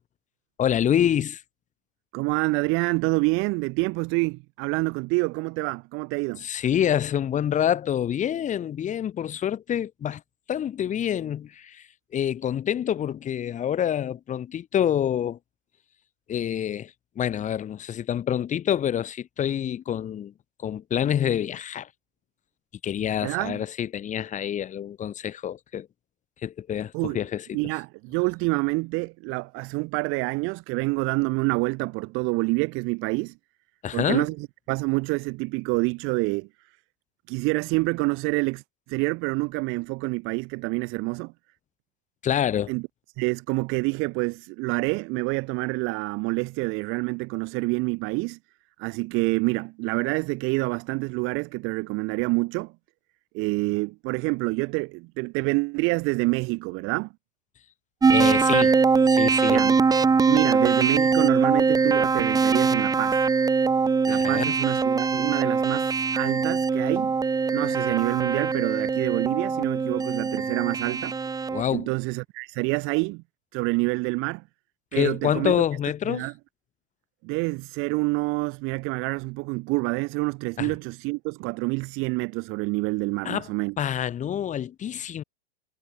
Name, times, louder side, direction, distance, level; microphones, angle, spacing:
voice 1, 0.6-1.4 6.4-10.2 10.5-11.9 12.1-15.4 16.3-20.3 20.6-21.9 22.8-25.9 26.4-27.6 33.8-34.3 42.2-42.7 58.1-58.8 59.1-59.6 64.1-64.5 71.5-71.9 74.9-76.3 80.6-80.7 83.2-83.5 83.8-85.2, left 10 dB, 25° left, 5.3 m, -27 dB
voice 2, 2.1-6.5 23.2-23.6 26.9-27.2 27.5-33.3 33.9-36.5 37.3-38.6 38.9-41.3 42.7-42.8 43.2-48.4 48.8-52.7 53.3-57.1 59.5-59.8 60.3-63.3 64.1-67.2 67.5-71.2 71.7-73.2 73.5-74.4 74.9-75.6 76.1-76.3 77.2-83.7, right 27 dB, 45° right, 3.8 m, -27 dB
sound 1, 58.0-71.6, right 5 dB, 10° right, 2.1 m, -22 dB
hypercardioid pair, 120°, 29 cm